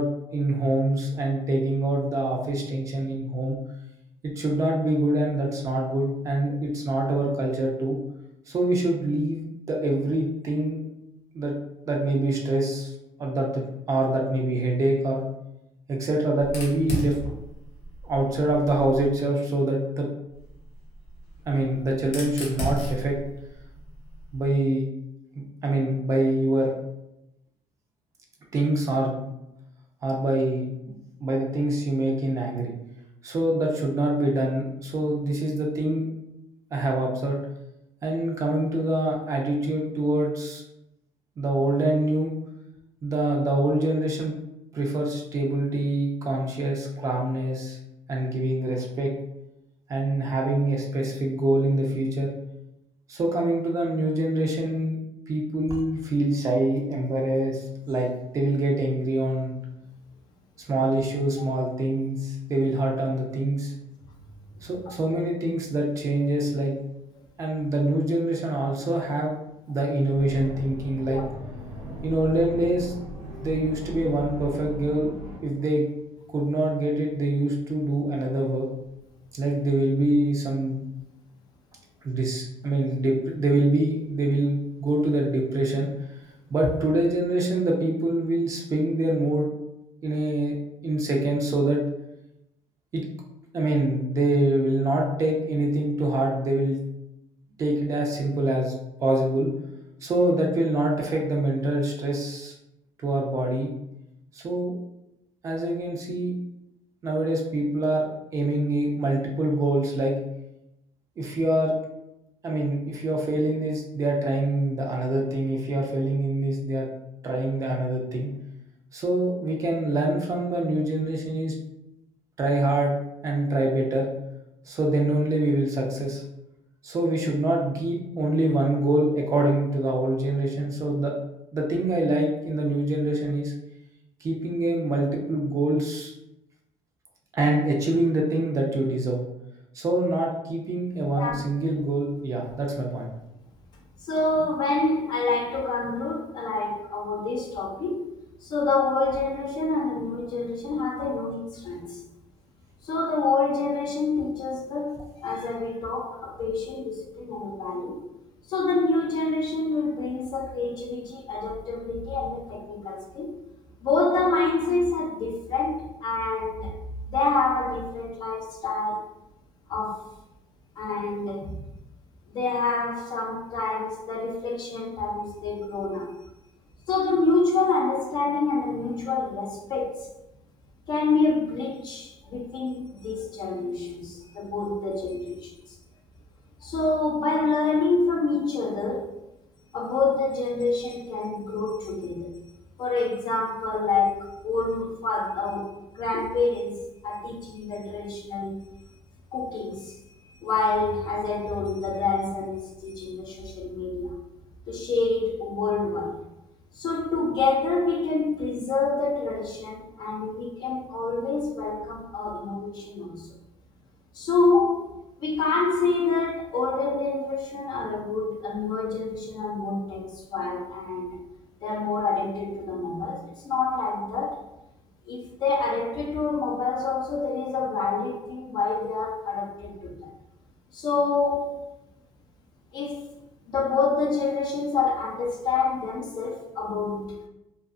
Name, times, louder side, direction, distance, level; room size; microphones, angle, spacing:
voice 1, 0.0-3.6 4.2-8.0 8.5-10.8 11.3-11.5 11.9-12.9 13.2-15.2 15.9-17.2 18.0-20.1 21.5-23.2 24.3-24.9 25.4-26.7 28.5-29.3 30.0-30.7 31.2-32.7 33.2-36.1 36.7-37.4 38.0-40.6 41.4-42.3 43.0-44.3 44.7-47.8 48.1-49.1 49.9-52.3 53.1-55.0 55.3-59.5 60.7-63.7 64.6-66.7 67.4-69.3 69.7-71.2 72.0-72.9 73.4-75.1 75.4-75.9 76.3-78.7 79.4-80.8 82.0-85.9 86.5-89.5 90.0-90.6 90.8-91.8 92.9-93.0 93.5-96.8 97.6-98.7 99.0-99.5 100.0-102.5 103.0-103.7 104.3-104.7 105.4-106.3 107.0-108.0 108.3-110.2 111.2-111.7 112.4-116.9 117.2-118.3 118.9-121.5 122.4-122.9 123.2-124.1 124.7-126.2 126.8-131.1 131.5-133.5 134.2-136.1 137.3-139.2 139.7-143.1, right 1 dB, 30° right, 0.4 m, -25 dB
Fire, 16.4-19.2 20.3-24.5, equal, 85° left, 0.7 m, -35 dB
sound 1, 70.1-75.4, right 1 dB, 70° right, 0.9 m, -37 dB
voice 2, 144.0-148.1 148.4-152.0 152.8-158.0 158.5-163.4 163.8-166.8 167.1-169.1 169.7-170.1 170.8-171.6 172.3-176.1 176.9-180.1 180.9-185.5 186.6-189.2 189.7-192.3 192.8-198.8 199.3-200.0 200.4-204.1 204.7-206.2 206.8-213.3 214.1-214.9 215.2-221.2 221.6-224.4 225.1-230.1 230.7-231.6 232.7-233.1 233.5-237.2, left 3 dB, 40° left, 0.4 m, -27 dB
2.4 x 2.4 x 2.4 m
cardioid pair, 175°, 11 cm